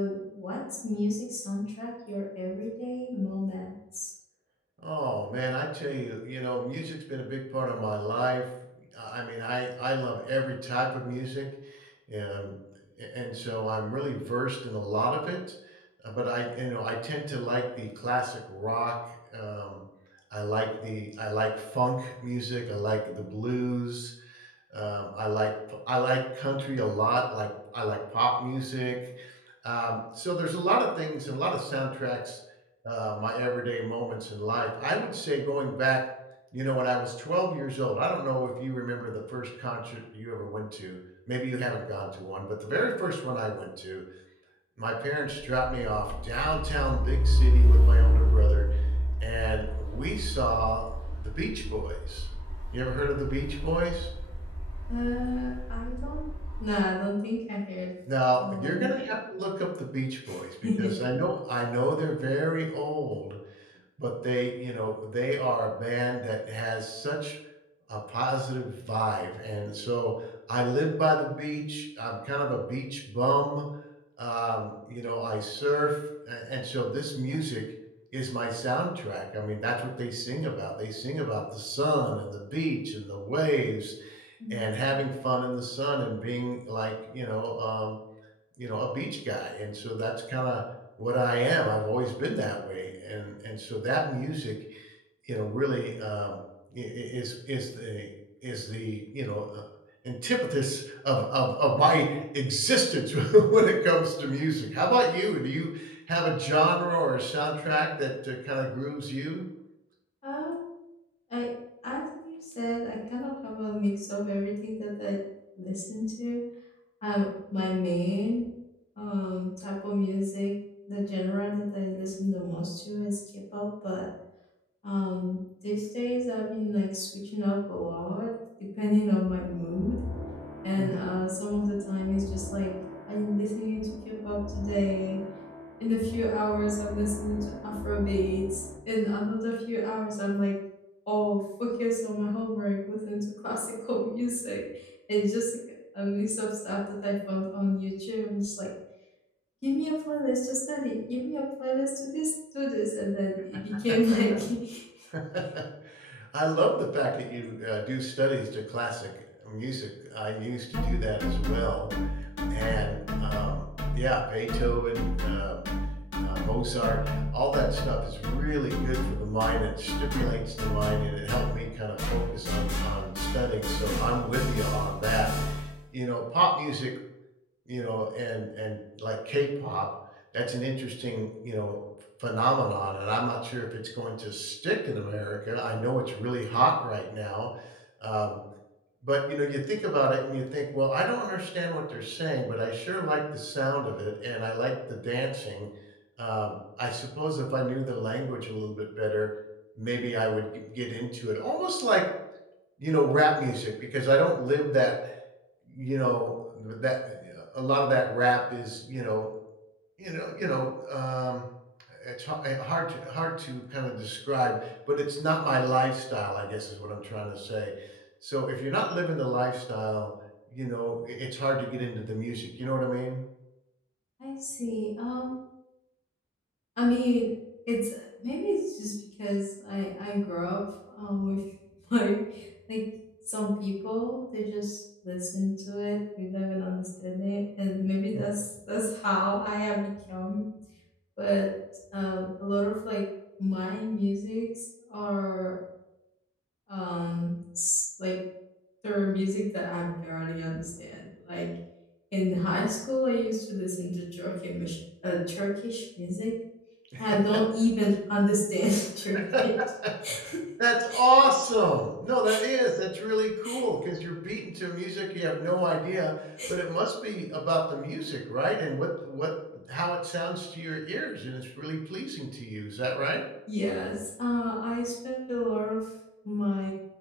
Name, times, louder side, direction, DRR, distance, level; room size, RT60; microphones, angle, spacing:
voice 1, 0.0-4.1 54.9-56.3 56.6-57.9 58.4-58.9 60.2-60.9 84.4-84.7 110.2-110.7 111.3-111.5 111.8-115.2 115.6-116.4 117.0-118.5 119.0-120.5 120.9-124.0 124.8-128.3 128.6-130.0 130.6-132.7 133.1-135.2 135.8-137.4 137.6-140.5 141.1-145.5 145.9-148.7 149.6-155.1 224.2-225.4 226.8-227.3 227.7-228.9 229.2-230.6 230.9-231.4 231.9-232.8 233.3-238.3 238.7-240.4 241.2-241.5 241.9-243.0 243.4-244.5 244.9-245.5 246.7-248.2 248.8-251.5 252.1-254.8 255.0-256.4 257.0-259.5 260.0-260.4 262.3-262.4 263.4-263.6 266.4-266.5 273.5-275.8 276.2-276.7, left 1 dB, 35° left, -3 dB, 0.9 m, -30 dB
voice 2, 4.8-8.4 8.9-12.6 13.0-15.4 16.0-19.8 20.3-29.4 29.6-32.4 32.8-36.0 36.5-41.0 41.3-44.0 44.8-48.9 49.2-52.3 52.7-54.1 58.0-63.4 64.0-67.4 67.9-73.6 74.2-76.0 76.3-77.6 78.1-88.0 88.6-90.6 91.0-94.9 95.3-96.4 96.7-98.1 98.4-99.6 100.0-109.4 130.8-131.1 155.1-159.1 159.4-163.6 163.9-165.7 166.2-176.9 177.7-179.9 180.3-181.8 182.2-187.7 188.0-188.4 189.0-195.7 196.2-199.3 199.8-202.0 202.8-205.2 205.7-209.3 210.0-211.4 211.9-220.1 220.5-223.2 238.1-238.2 256.9-257.0 259.3-259.4 260.1-273.2, right 1 dB, 50° right, 0 dB, 0.6 m, -29 dB
Truck, 45.5-56.8, equal, 55° left, 1.5 m, -26 dB
sound 1, 129.3-138.8, left 1 dB, 15° left, 0.5 m, -39 dB
sound 2, 160.7-164.2 164.5-171.7 172.0-175.8, left 1 dB, 80° left, 0.8 m, -30 dB
3.3 x 2.5 x 3.0 m, 0.89 s
head